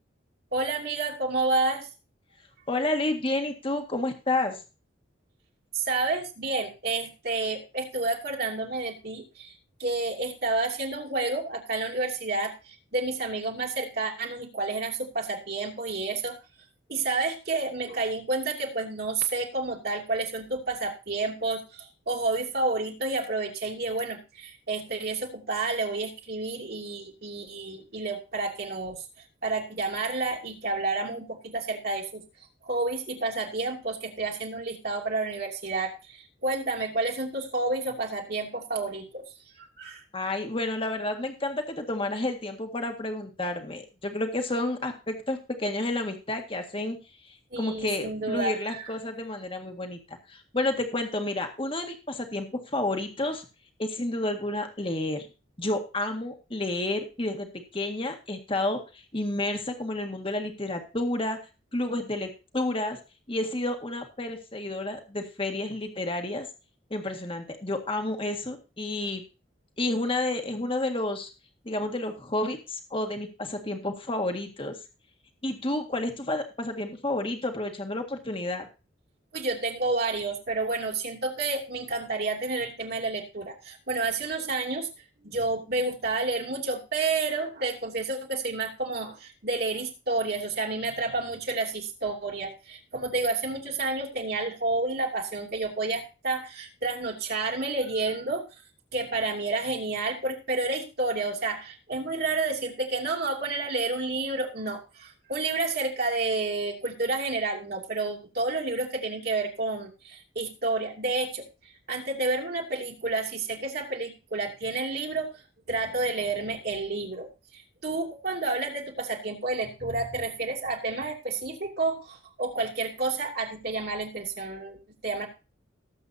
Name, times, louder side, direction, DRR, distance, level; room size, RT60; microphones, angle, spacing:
voice 1, 0.5-1.9 5.7-16.4 16.9-29.1 29.4-32.2 32.6-39.3 39.6-40.0 47.5-48.9 79.3-84.9 85.2-98.4 98.9-111.5 111.9-115.4 115.7-124.8 125.0-125.3, right 3 dB, 55° right, 0 dB, 2.8 m, -30 dB
voice 2, 2.7-4.6 40.1-47.0 47.2-53.5 53.8-55.3 55.6-61.4 61.7-63.0 63.3-66.5 66.9-69.2 69.8-71.3 71.7-74.8 75.4-78.7, left 2 dB, 30° left, 4 dB, 1.7 m, -30 dB
19.0 x 7.8 x 2.7 m, 0.31 s
head